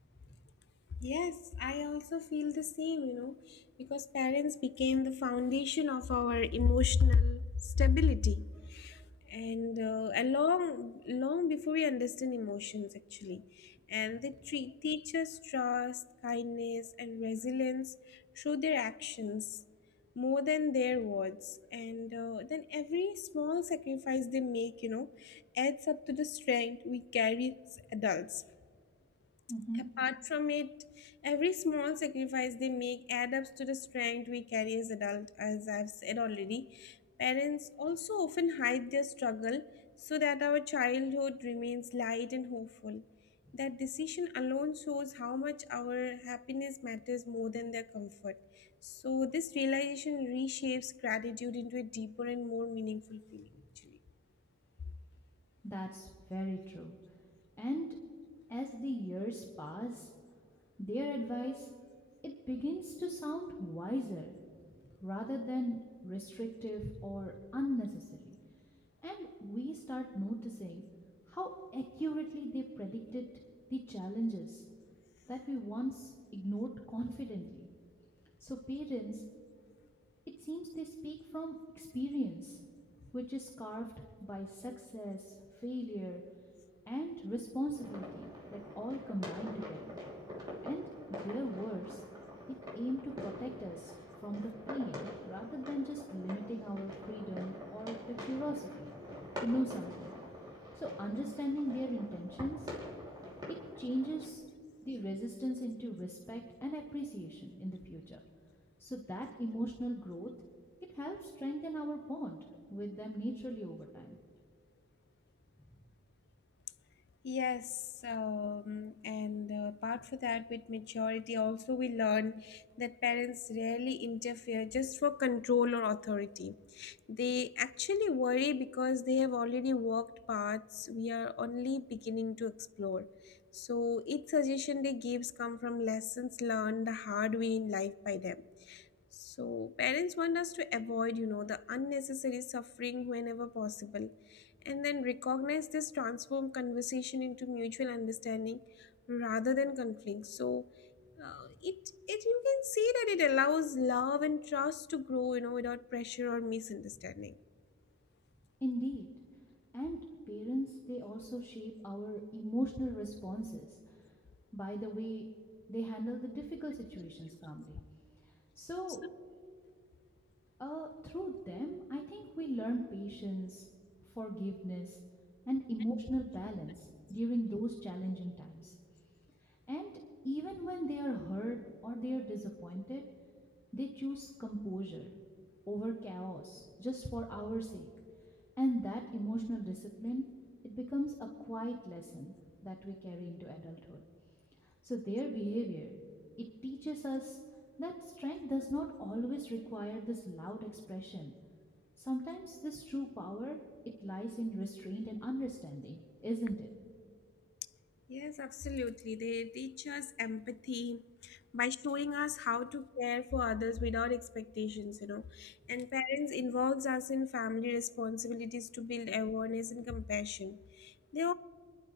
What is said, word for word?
Yes, I also feel the same, you know, because parents became the foundation of our emotional stability. And uh, and long, long before we understand emotions, actually. And they treat, teach us trust, kindness, and resilience through their actions more than their words. And uh, then every small sacrifice they make, you know, adds up to the strength we carry as adults. Mm-hmm. Apart from it, every small sacrifice they make adds up to the strength we carry as adult, as I've said already. Parents also often hide their struggle so that our childhood remains light and hopeful. That decision alone shows how much our happiness matters more than their comfort. So this realization reshapes gratitude into a deeper and more meaningful feeling actually. That's very true. And as the years pass, their advice it begins to sound wiser rather than restrictive or unnecessary. And we start noticing how accurately they predicted the challenges that we once ignored confidently. So, parents, it seems they speak from experience, which is carved by success, failure, and responsibility that all combine together. And their words, it aim to protect us from the pain rather than just limiting our freedom or the curiosity to know something. So, understanding their intentions, it changes the resistance into respect and appreciation in the future. So, that emotional growth, it helps strengthen our bond with them naturally over time. Yes, um, and uh, apart from that, with maturity, also we learn that parents rarely interfere just for control or authority. They actually worry because they have already walked paths we are only beginning to explore. So each suggestion they gives come from lessons learned the hard way in life by them. So parents want us to avoid, you know, the unnecessary suffering whenever possible, and then recognize this transform conversation into mutual understanding rather than conflict. So uh, it it you can see that it allows love and trust to grow, you know, without pressure or misunderstanding. Indeed. And parents, they also shape our emotional responses by the way they handle the difficult situations calmly. So, uh, through them, I think we learn patience, forgiveness, and emotional balance during those challenging times. And even when they are hurt or they are disappointed, they choose composure over chaos just for our sake. And that emotional discipline, it becomes a quiet lesson that we carry into adulthood. So their behavior, it teaches us that strength does not always require this loud expression. Sometimes this true power, it lies in restraint and understanding, isn't it? Yes, absolutely. They teach us empathy by showing us how to care for others without expectations, you know. And parents involves us in family responsibilities to build awareness and compassion. They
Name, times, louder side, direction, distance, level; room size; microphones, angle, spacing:
voice 1, 1.0-9.0 9.3-19.6 20.2-27.5 27.9-28.4 29.8-30.7 31.0-39.6 40.0-43.0 43.5-48.4 48.8-53.5 53.8-54.0 117.2-133.1 133.5-138.4 138.7-138.8 139.2-150.6 151.2-151.8 152.1-157.3 208.1-221.3, left 6 dB, 50° left, 0.3 m, -34 dB
voice 2, 29.5-29.8 55.6-57.0 57.6-57.9 58.5-60.1 60.8-61.7 62.2-64.3 65.0-68.4 69.0-70.8 71.3-73.2 73.7-74.6 75.3-77.7 78.4-79.2 80.4-82.6 83.1-86.2 86.9-90.0 90.6-90.8 91.2-92.0 92.7-93.9 94.2-98.9 99.4-100.1 100.7-102.7 103.8-104.4 104.8-108.2 108.8-110.3 110.9-112.4 112.7-114.2 158.6-159.1 159.7-160.0 160.3-163.8 164.5-165.3 165.7-167.8 168.5-169.0 170.6-173.6 174.2-175.0 175.5-178.7 179.4-179.9 180.2-181.6 181.8-183.0 183.7-185.1 185.7-187.9 188.6-190.2 190.6-191.1 191.4-192.3 192.6-194.0 194.8-196.0 196.6-197.4 197.8-201.3 202.0-203.6 204.0-206.7, equal, 10° left, 0.9 m, -39 dB
sound 1, 87.7-104.3, left 1 dB, 20° right, 2.9 m, -46 dB
28.5 x 11.5 x 3.3 m
head